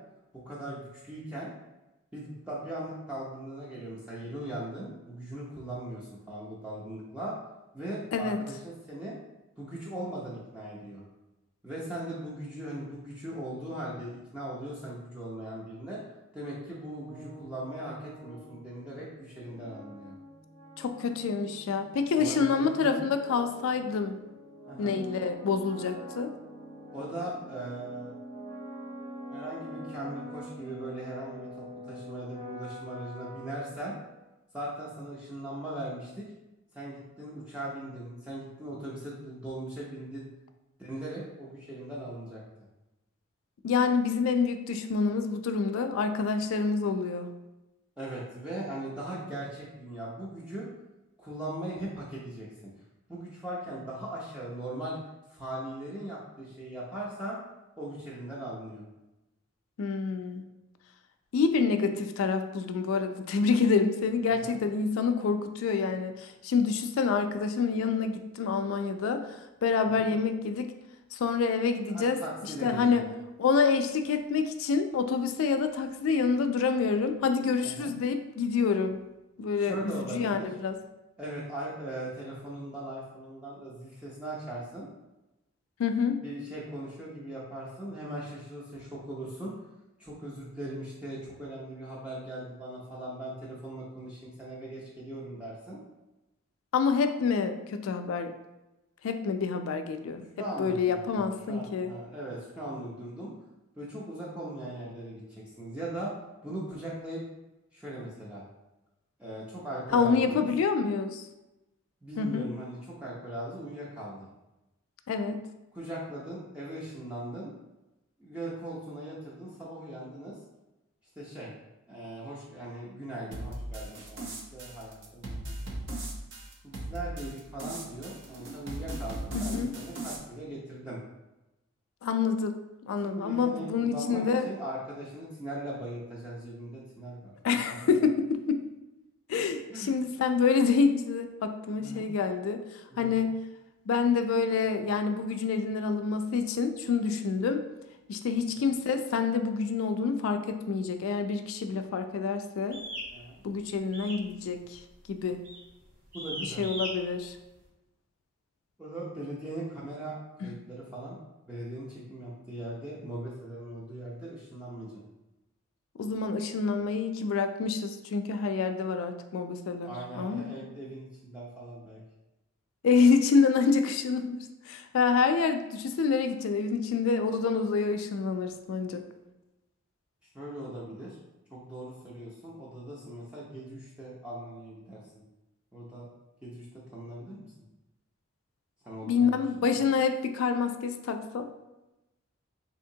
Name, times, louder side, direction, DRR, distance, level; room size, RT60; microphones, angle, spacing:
voice 1, 0.4-1.5 2.1-7.3 7.7-9.2 9.6-11.0 11.6-16.0 16.3-20.1 22.1-23.0 24.7-25.0 26.9-28.1 29.3-33.9 34.5-36.3 36.7-40.3 40.8-42.7 48.0-50.7 51.2-52.5 53.1-55.0 55.3-57.4 57.8-58.8 64.3-64.6 70.0-70.1 71.9-73.1 77.6-77.9 79.5-80.5 81.2-84.9 86.2-89.5 90.0-95.8 100.4-103.3 103.8-106.1 106.4-107.2 107.7-108.4 109.2-110.5 112.0-114.3 115.7-117.5 118.2-120.4 121.2-121.5 121.9-126.0 126.6-131.0 133.0-137.3 139.7-139.9 141.8-142.0 142.9-143.2 153.1-153.4 156.1-156.6 158.8-161.2 161.5-165.0 169.8-172.0 180.3-181.2 181.5-185.2 185.7-186.1 186.4-186.7 186.9-187.5 188.8-189.4, right 1 dB, 5° right, -7 dB, 0.5 m, -39 dB
sound 1, 16.6-34.3, equal, 90° right, 1.3 m, -45 dB
voice 2, 20.8-24.2 24.8-26.3 43.6-47.3 59.8-60.4 61.3-69.2 69.6-70.7 71.1-72.2 72.6-73.0 73.4-79.0 79.4-80.8 85.8-86.2 96.7-98.3 99.0-100.2 100.6-101.9 109.9-111.2 112.2-112.5 115.1-115.4 129.3-129.7 132.0-132.5 132.8-134.5 137.4-138.6 139.3-142.6 143.0-143.4 143.9-147.6 148.1-152.8 153.4-154.8 155.1-155.4 156.6-157.4 160.4-160.5 166.0-170.7 172.8-179.0 189.0-191.5, left 5 dB, 80° left, 8 dB, 0.3 m, -27 dB
sound 2, 123.3-130.2, right 1 dB, 65° right, 0.6 m, -39 dB
sound 3, 152.7-153.1 153.9-154.3 154.6-154.9 155.4-155.7 156.1-156.9, right 1 dB, 45° right, 0.9 m, -37 dB
3.5 x 2.8 x 2.6 m, 0.98 s
head